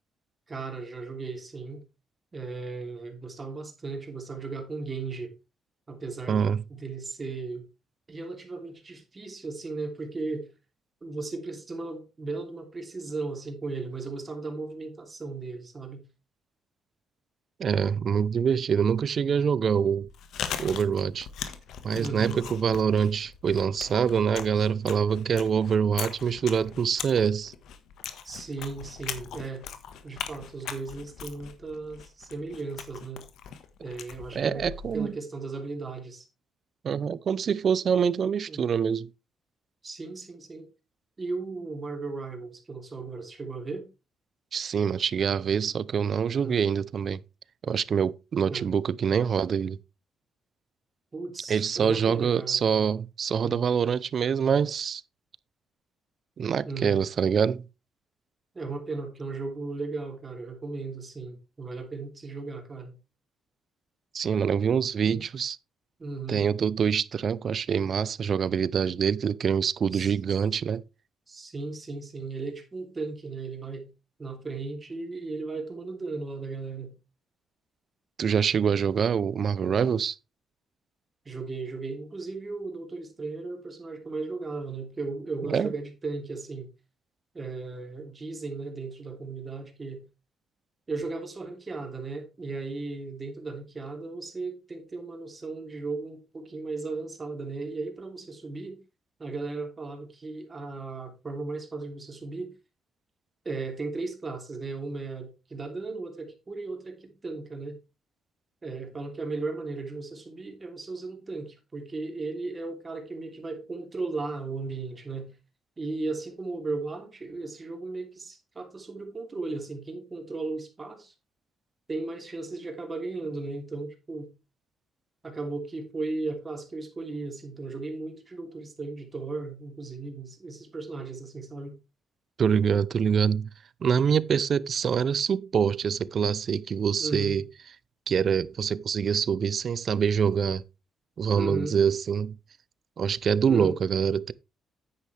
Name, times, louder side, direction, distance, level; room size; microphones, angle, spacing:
voice 1, 0.5-1.8 2.3-5.3 5.9-6.4 6.7-7.6 8.1-10.5 11.0-16.0 22.0-22.4 28.2-29.6 30.0-33.2 33.8-34.7 34.9-36.3 38.5-38.7 39.8-40.7 41.2-43.9 46.4-46.6 48.5-48.7 51.1-52.6 53.4-53.6 56.6-57.0 58.5-62.9 65.0-65.2 66.0-66.5 69.9-70.1 71.3-73.8 74.2-76.9 81.2-86.7 87.3-90.0 90.9-98.8 99.2-102.5 103.4-107.8 108.6-115.3 115.8-121.1 121.9-124.3 125.2-131.8 137.0-137.4 141.3-141.7 143.5-143.7, right 3 dB, 30° right, 3.0 m, -36 dB
voice 2, 6.3-6.6 17.6-20.1 20.6-21.3 21.8-27.5 34.3-35.1 36.8-39.1 44.5-47.2 47.6-49.8 51.5-55.0 56.4-57.6 64.1-65.6 66.3-70.8 78.2-80.2 85.5-85.7 132.4-133.5 133.8-137.4 138.1-140.6 141.2-142.4 143.0-144.3, right 7 dB, 55° right, 0.5 m, -25 dB
Chewing mastication, 20.0-35.1, left 8 dB, 80° left, 1.4 m, -40 dB
9.7 x 8.4 x 3.3 m
cardioid pair, 90°, 0 cm